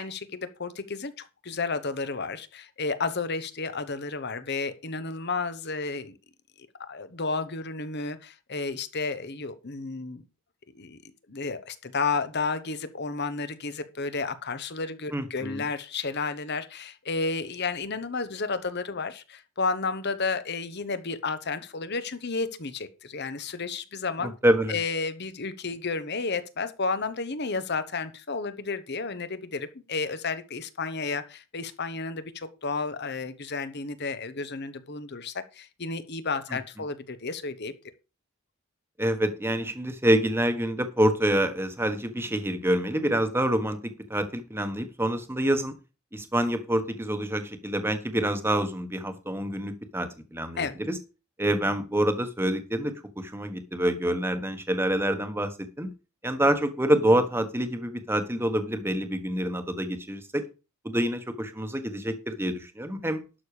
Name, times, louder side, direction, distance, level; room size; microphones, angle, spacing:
voice 1, 0.0-6.2 6.6-10.2 10.7-11.0 11.3-24.3 24.7-37.7 50.6-50.8, left 4 dB, 50° left, 1.1 m, -32 dB
voice 2, 15.1-15.6 24.4-24.8 36.5-36.6 39.0-45.7 46.1-51.0 51.4-55.9 56.2-60.4 60.8-63.2, right 1 dB, 10° right, 1.3 m, -27 dB
11.5 x 6.5 x 5.0 m
head